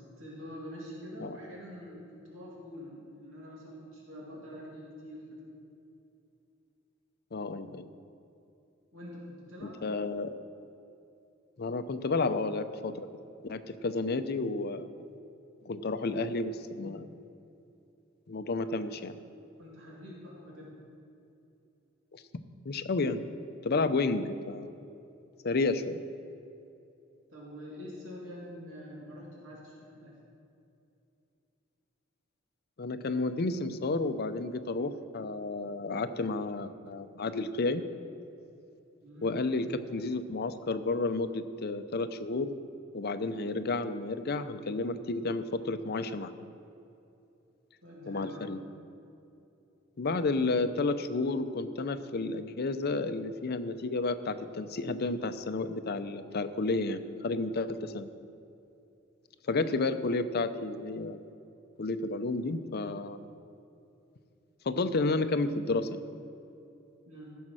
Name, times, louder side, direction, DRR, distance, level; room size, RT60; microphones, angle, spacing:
voice 1, 0.0-5.5 8.9-9.8 18.6-18.8 19.6-20.7 27.3-30.1 39.0-39.4 39.8-40.0 47.8-48.4 67.1-67.3, equal, 75° right, -4 dB, 2.7 m, -46 dB
voice 2, 7.3-7.9 9.6-10.3 11.6-13.1 13.4-14.9 15.7-17.2 18.3-19.1 22.1-22.2 22.6-23.2 23.6-24.7 25.4-26.0 32.8-37.8 39.2-42.5 42.9-46.3 48.1-48.6 50.0-58.1 59.5-61.2 61.8-63.2 64.7-66.0, left 3 dB, 50° left, 10 dB, 0.6 m, -31 dB
15.0 x 6.4 x 6.2 m, 2.7 s
head